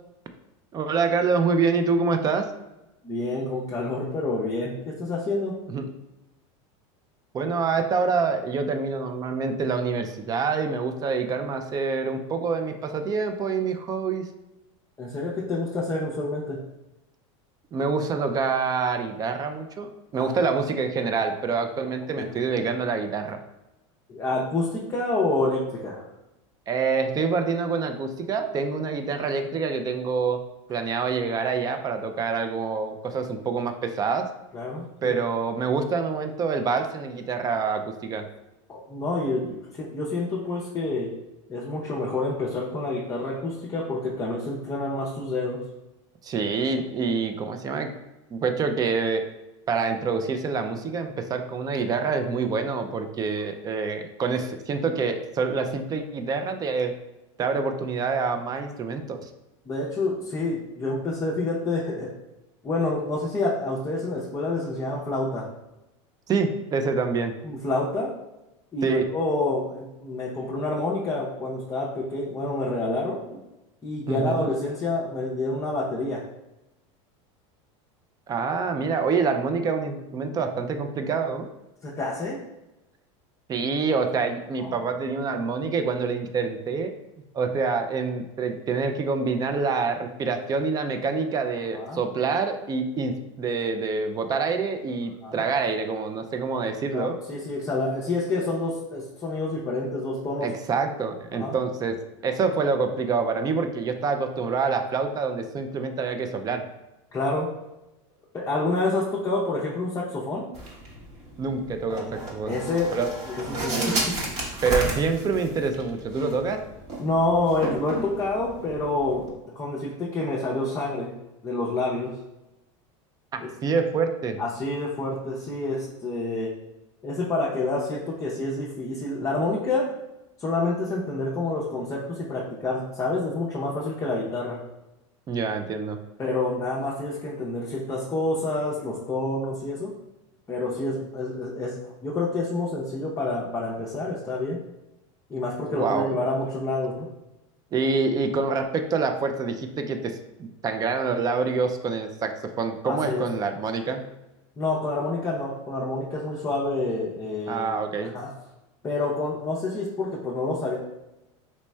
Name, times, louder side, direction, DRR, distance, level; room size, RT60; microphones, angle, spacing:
voice 1, 0.7-2.5 5.7-5.9 7.3-14.3 17.7-23.4 26.7-30.4 30.7-34.3 35.0-38.2 46.2-47.9 48.3-49.2 49.7-56.9 57.4-59.3 66.3-67.3 68.8-69.1 74.1-74.5 78.3-81.5 83.5-86.9 87.3-97.2 100.4-102.0 102.2-106.6 111.4-112.6 112.9-113.1 114.6-116.6 123.3-124.4 135.3-136.0 145.7-146.1 147.7-154.0 157.5-158.1, right 4 dB, 25° right, 7 dB, 0.4 m, -26 dB
voice 2, 3.0-5.6 15.0-16.6 20.2-20.4 22.2-22.5 24.1-26.1 34.5-35.1 38.7-41.1 41.5-45.6 59.7-62.1 62.6-65.5 67.4-68.1 68.7-73.4 73.8-76.2 81.8-82.4 84.6-84.8 91.7-92.0 95.2-95.4 96.9-100.5 101.3-101.5 107.1-107.5 108.3-110.5 112.4-112.9 113.3-114.2 117.0-119.2 119.6-121.1 121.4-122.2 123.4-123.5 124.4-126.5 127.0-129.9 130.4-134.6 136.2-139.9 140.5-144.6 145.3-147.1 152.8-153.3 154.6-157.8 158.1-158.3 158.8-160.8, left 2 dB, 20° left, -6 dB, 0.6 m, -28 dB
sound 1, 110.5-119.3, right 1 dB, 45° right, 1.1 m, -33 dB
4.1 x 3.0 x 2.2 m, 0.95 s
supercardioid pair, 120°, 16 cm